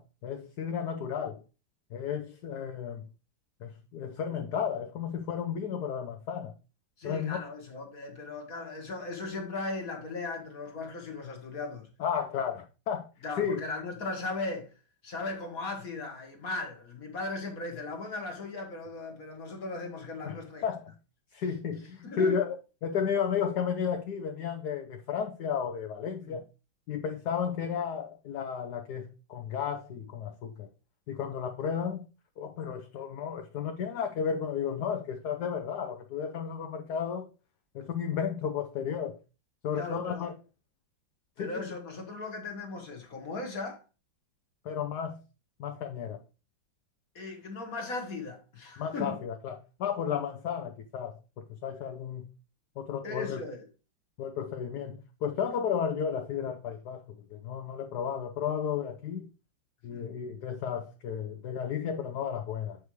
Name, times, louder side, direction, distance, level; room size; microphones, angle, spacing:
voice 1, 0.0-1.4 1.9-3.1 3.6-6.5 7.0-7.4 12.0-13.1 13.4-13.6 20.2-20.9 21.3-22.6 22.8-26.4 26.9-30.7 31.1-32.1 32.4-37.3 37.7-39.2 39.6-40.3 41.4-41.7 44.6-45.2 45.6-46.2 48.8-52.3 52.8-53.4 54.2-57.0 57.3-59.3 59.8-62.8, left 7 dB, 65° left, 1.2 m, -33 dB
voice 2, 7.0-11.9 13.2-14.7 15.0-20.6 22.0-22.4 26.2-26.4 39.7-40.3 41.4-43.8 47.1-49.2 53.0-53.7 59.9-60.1, left 3 dB, 50° left, 1.7 m, -37 dB
8.2 x 4.8 x 3.1 m
omnidirectional pair, 2.1 m